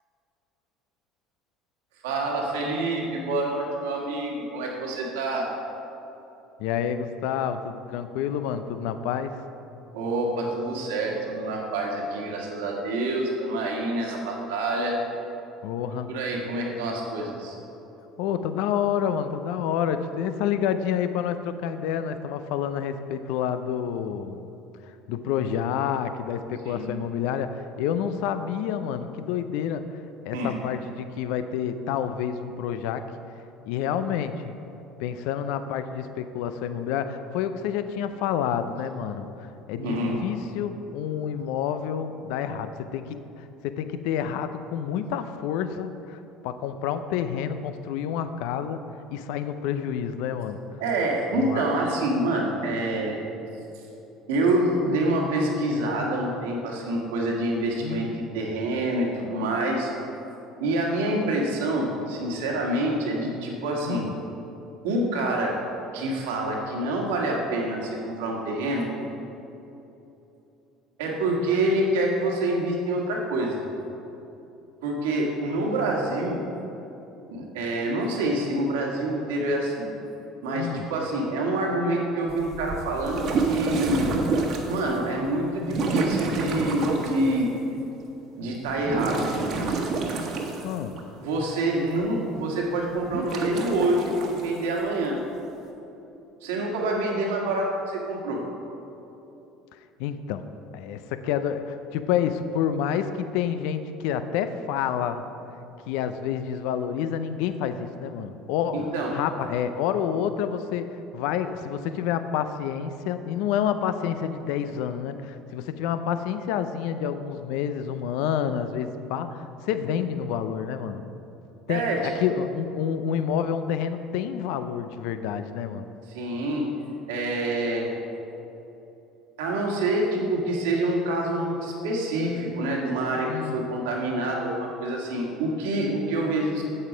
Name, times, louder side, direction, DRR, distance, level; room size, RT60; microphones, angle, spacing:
voice 1, 2.0-5.5 9.9-15.0 16.1-17.6 26.6-26.9 30.3-30.5 39.8-40.2 50.8-53.2 54.3-59.9 60.6-64.0 64.8-65.6 65.9-68.9 71.0-73.6 74.8-76.4 77.3-79.9 80.4-84.1 84.7-87.5 88.4-89.3 91.2-95.2 96.4-98.4 108.7-109.1 121.7-122.1 126.1-126.6 127.1-127.9 129.4-136.6, right 1 dB, 85° right, -1 dB, 1.7 m, -26 dB
voice 2, 6.6-9.3 15.6-16.1 18.2-24.5 25.1-29.8 30.3-33.1 33.7-34.6 35.0-48.8 49.1-50.6 51.3-51.6 57.8-58.1 63.9-64.1 80.5-80.9 90.6-91.0 100.0-105.2 105.9-121.0 121.7-121.8 122.2-125.9 133.3-133.6, left 8 dB, 75° left, 10 dB, 0.4 m, -28 dB
sound 1, 82.3-84.9 85.6-87.2 88.7-91.0 93.0-94.4, right 4 dB, 60° right, 1.3 m, -28 dB
8.0 x 7.7 x 5.1 m, 2.9 s
hypercardioid pair, 80°, 0 cm